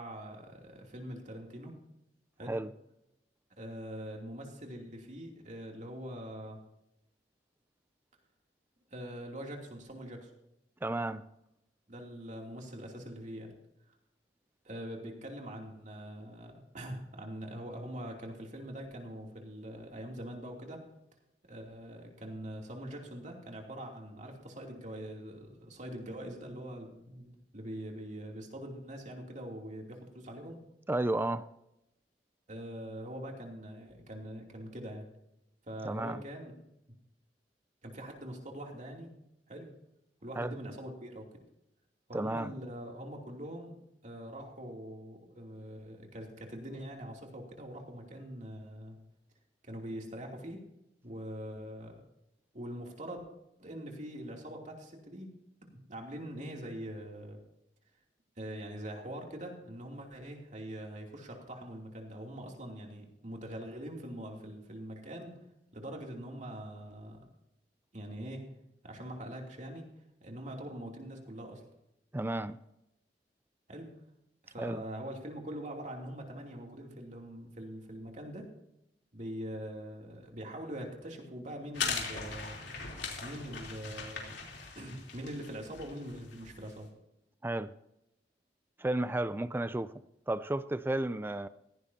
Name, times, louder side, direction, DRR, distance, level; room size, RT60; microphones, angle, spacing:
voice 1, 0.0-1.7 2.4-2.6 3.6-6.6 8.9-10.3 11.9-13.5 13.9-14.0 14.6-20.8 21.5-30.6 32.5-35.1 35.7-36.5 37.8-39.1 39.5-39.7 40.2-41.3 42.1-43.7 44.0-49.0 49.6-50.6 51.0-52.0 52.5-53.2 53.6-55.3 55.9-57.4 58.4-65.3 65.7-67.2 67.9-68.5 68.8-69.9 70.2-71.6 73.7-73.9 74.4-78.5 79.1-82.6 83.2-84.5 84.8-86.9, equal, 45° right, 1 dB, 2.9 m, -43 dB
voice 2, 10.8-11.2 30.9-31.5 35.8-36.2 40.4-40.5 42.1-42.5 72.1-72.6 74.6-74.8 87.4-87.8 88.8-91.5, right 1 dB, 15° right, 14 dB, 0.4 m, -33 dB
sound 1, 81.7-86.7, left 5 dB, 85° left, 3.4 m, -39 dB
17.0 x 16.0 x 2.8 m, 0.84 s
head